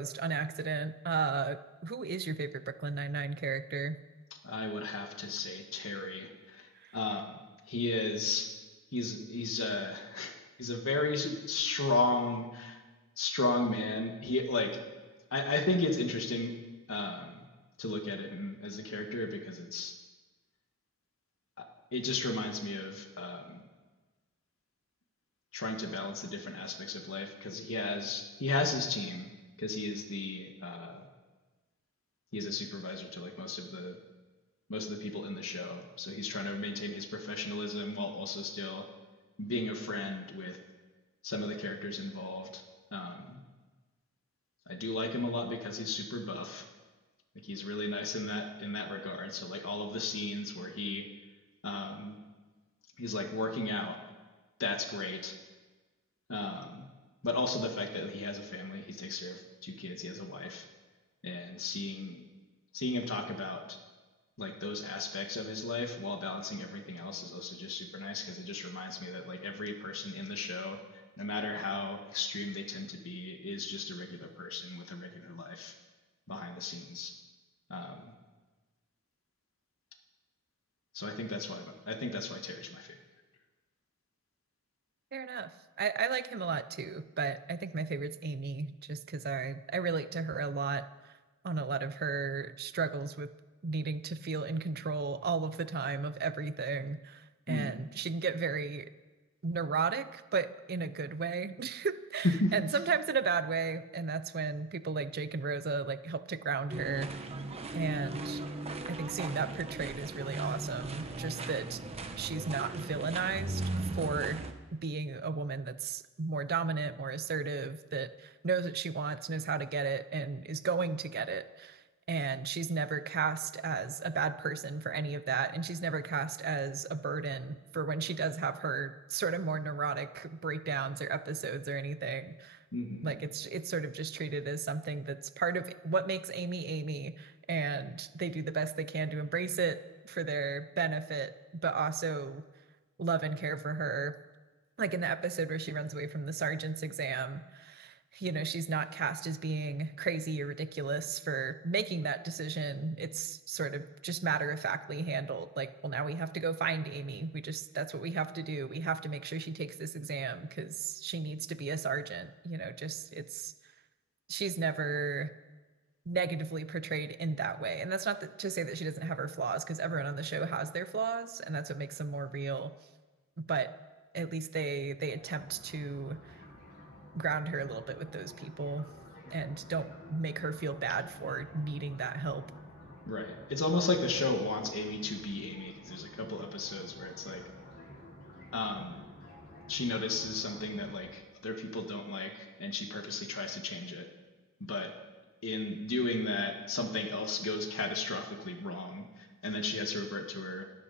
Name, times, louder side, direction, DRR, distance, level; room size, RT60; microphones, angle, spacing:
voice 1, 0.0-4.0 6.8-7.0 85.1-85.5 85.8-91.1 91.4-93.3 93.6-98.9 99.4-107.1 107.7-108.4 108.9-111.8 112.2-113.6 113.9-114.4 114.7-121.8 122.1-132.6 133.0-139.8 140.0-142.4 143.0-144.2 144.8-163.5 164.3-165.3 166.1-172.7 173.4-173.7 174.1-176.2 177.1-178.9 179.3-182.4, right 5 dB, 50° right, 14 dB, 0.6 m, -34 dB
voice 2, 4.4-7.4 7.7-8.5 8.9-12.8 13.2-14.7 15.3-16.6 16.9-17.5 17.8-19.9 21.6-21.7 21.9-23.6 25.5-29.3 29.6-31.1 32.3-34.0 34.7-38.9 39.4-40.6 41.2-42.6 42.9-43.4 44.7-46.7 47.4-51.1 51.6-52.2 53.0-54.0 54.6-55.3 56.3-56.9 57.2-60.6 61.2-62.2 62.7-63.8 64.4-70.8 71.2-75.7 76.3-77.1 77.7-78.1 80.9-83.0 97.5-97.7 102.2-102.5 132.7-133.1 183.1-187.4 188.5-189.1 189.7-194.1 194.6-194.9 195.4-200.6, left 2 dB, 80° left, 4 dB, 1.9 m, -35 dB
sound 1, 106.7-114.5, right 2 dB, 30° right, 1.0 m, -38 dB
sound 2, 175.1-191.1, left 1 dB, 50° left, 4.4 m, -52 dB
29.5 x 10.5 x 4.3 m, 1.3 s
head